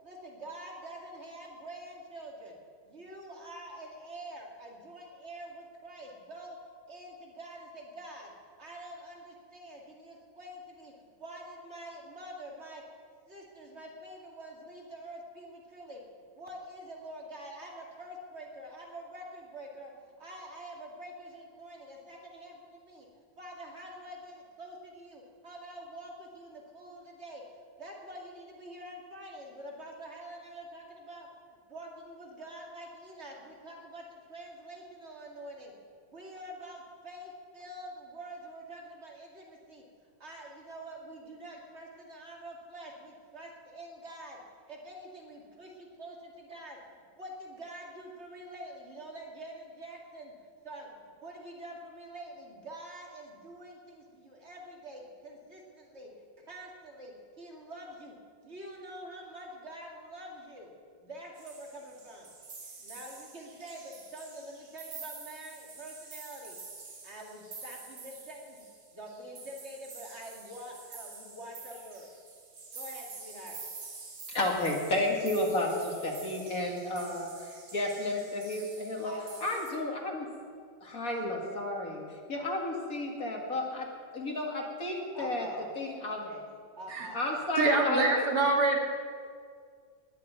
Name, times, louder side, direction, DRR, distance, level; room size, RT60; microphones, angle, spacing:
voice 1, 0.0-2.6 2.8-6.6 6.9-8.3 8.6-12.8 13.3-16.0 16.3-19.9 20.2-27.4 27.8-31.3 31.7-35.7 36.1-39.8 40.2-44.4 44.7-50.3 50.6-56.1 56.4-58.1 58.4-60.7 61.0-62.3 62.8-66.6 67.0-68.6 68.9-72.1 72.7-73.6 79.0-79.5 85.1-85.7 86.1-86.4 86.8-87.4, right 1 dB, 35° right, -1 dB, 2.5 m, -46 dB
sound 1, 61.4-79.7, right 4 dB, 85° right, 2.8 m, -48 dB
voice 2, 74.3-79.1 79.4-80.3 80.8-83.9 84.1-85.5 85.8-86.3 87.1-88.2, left 2 dB, 50° left, 0 dB, 2.4 m, -32 dB
voice 3, 87.6-88.8, right 3 dB, 65° right, 1 dB, 2.3 m, -25 dB
19.5 x 6.8 x 9.4 m, 2.1 s
omnidirectional pair, 2.0 m